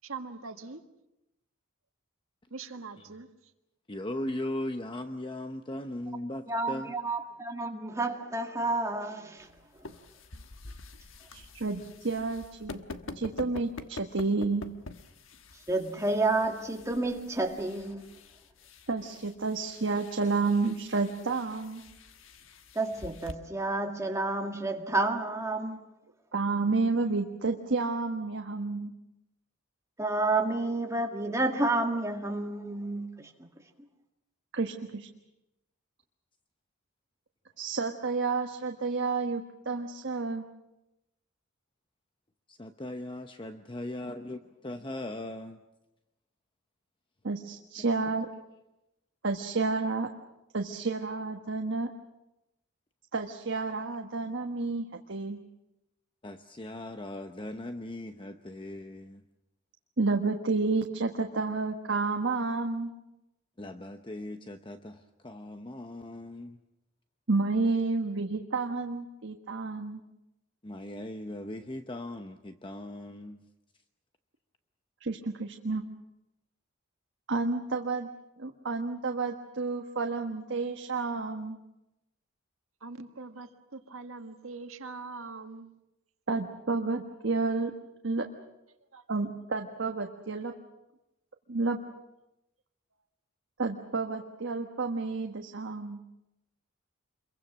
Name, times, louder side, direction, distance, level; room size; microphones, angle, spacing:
voice 1, 0.0-0.8 2.5-3.3 82.8-85.7 88.9-89.0, right 4 dB, 90° right, 1.7 m, -42 dB
voice 2, 3.9-6.9 42.5-45.6 47.8-47.9 56.2-59.2 63.6-66.6 70.6-73.4, left 1 dB, 25° left, 0.8 m, -39 dB
voice 3, 6.5-9.5 15.7-18.1 22.8-25.8 30.0-33.3, right 2 dB, 15° right, 2.0 m, -30 dB
sound 1, 9.4-23.3, left 2 dB, 65° left, 1.3 m, -47 dB
voice 4, 11.3-12.8 13.1-14.6 18.9-21.8 26.3-28.9 34.5-35.1 37.6-40.4 47.2-48.3 49.2-50.1 50.5-51.9 53.1-55.4 60.0-62.9 67.3-70.0 75.0-75.8 77.3-78.1 78.4-81.6 86.3-87.7 88.0-88.3 89.1-90.5 91.5-91.8 93.6-96.0, right 3 dB, 60° right, 1.3 m, -30 dB
27.5 x 23.0 x 6.3 m
head